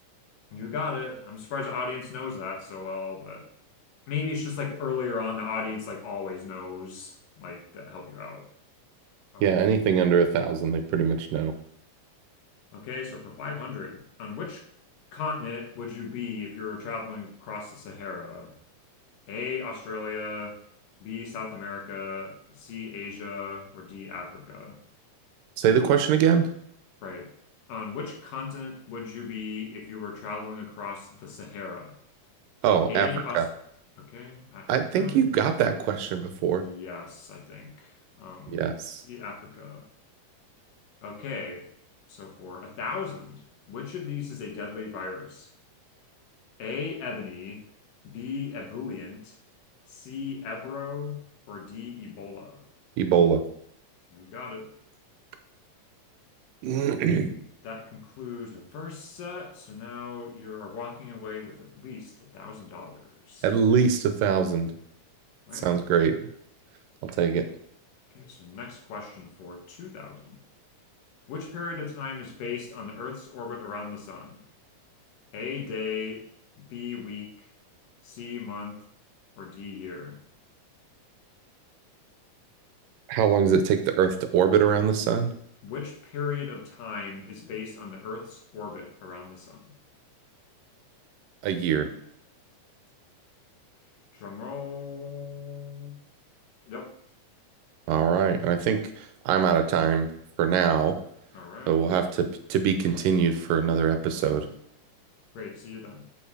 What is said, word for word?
You got it. I'm surprised the audience knows that so well, but maybe it's just like earlier on the audience like always knows like that help you out. Okay. Yeah, anything under a thousand they pretty much know. Okay, so for five hundred, on which continent would you be if you were traveling across the Sahara? A, Australia, B, South America, C, Asia, or D, Africa? Say the question again? Right. On which continent would you be if you were traveling across the Sahara? Oh, A, Africa. Aus okay. Africa. I think you got that question before. Yes, I think. Um, yes. D, Africa. Okay, so for a thousand, which of these is a deadly virus? A, ebony, B, ebullient, C, Ebro, or D, Ebola? Ebola. You got it. That concludes the first set, so now you're walking away with at least a thousand dollars. At least a thousand. Right. Sounds great. I'll take it. Okay, so next question for two thousand. Which period of time is based on the Earth's orbit around the Sun? A, day, B, week, C, month, or D, year? How long does it take the Earth to orbit around the Sun? Which period of time is based on the Earth's orbit around the Sun? A year. Drum roll. Yep. All right. I think I'm out of time for now. All right. So we'll have to, to be continued for another episode. Great. See you then.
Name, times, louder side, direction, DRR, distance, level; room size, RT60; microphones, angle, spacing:
voice 1, 0.5-3.5 4.1-8.5 9.3-9.7 12.7-14.6 15.1-18.5 19.3-20.6 21.0-24.8 27.0-27.3 27.7-31.9 32.9-33.5 34.0-34.7 34.9-35.2 36.5-38.6 39.0-39.8 41.0-41.6 42.1-43.4 43.7-45.5 46.6-47.6 48.0-49.4 49.9-51.2 51.5-52.6 54.1-54.7 57.6-63.5 65.5-65.7 68.1-70.4 71.3-74.4 75.3-76.2 76.7-77.5 78.0-78.8 79.4-80.2 85.6-89.7 94.1-96.0 96.7-96.9 101.3-101.8 105.3-106.0, left 5 dB, 80° left, 1 dB, 3.2 m, -37 dB
voice 2, 9.4-11.5 25.6-26.5 32.6-33.1 33.3-33.4 34.7-36.6 38.5-39.0 53.0-53.4 56.6-57.4 63.4-64.7 65.6-66.2 67.0-67.4 83.1-85.3 91.4-91.9 97.9-100.1 100.4-101.0 101.7-104.5, right 7 dB, 90° right, 8 dB, 2.5 m, -23 dB
7.0 x 5.7 x 4.9 m, 0.66 s
omnidirectional pair, 3.8 m